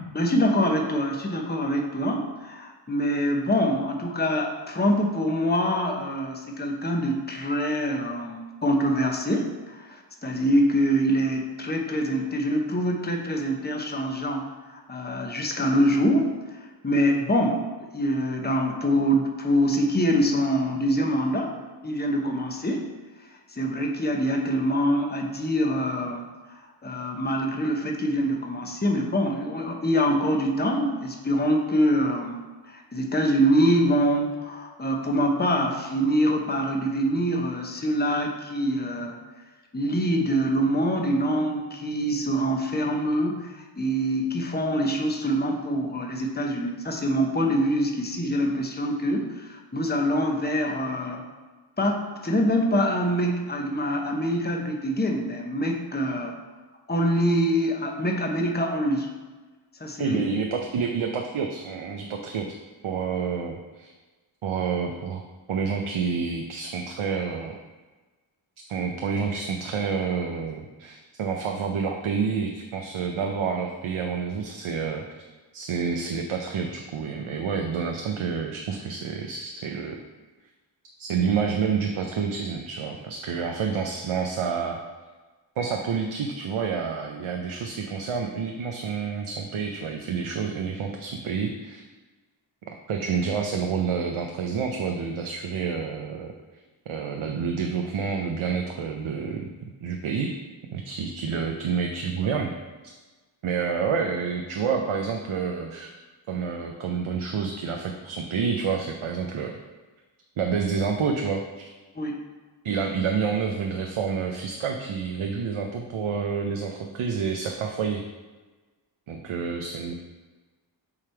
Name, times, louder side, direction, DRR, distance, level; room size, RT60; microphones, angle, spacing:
voice 1, 0.1-21.6 21.8-22.9 23.5-32.4 32.7-39.2 39.7-51.2 51.8-56.4 56.9-59.1 59.8-60.2 111.9-112.2, equal, 20° left, 2 dB, 0.8 m, -25 dB
voice 2, 60.0-62.5 62.8-63.9 64.4-65.2 65.5-67.5 68.7-75.0 75.5-80.0 81.0-84.8 85.6-91.8 92.7-96.3 96.9-99.5 99.8-100.3 100.7-102.6 102.8-102.9 103.4-105.9 106.3-109.5 110.4-111.7 112.6-118.0 119.1-119.9, right 6 dB, 90° right, 3 dB, 0.6 m, -28 dB
7.1 x 3.4 x 4.4 m, 1.3 s
wide cardioid pair, 55°, 48 cm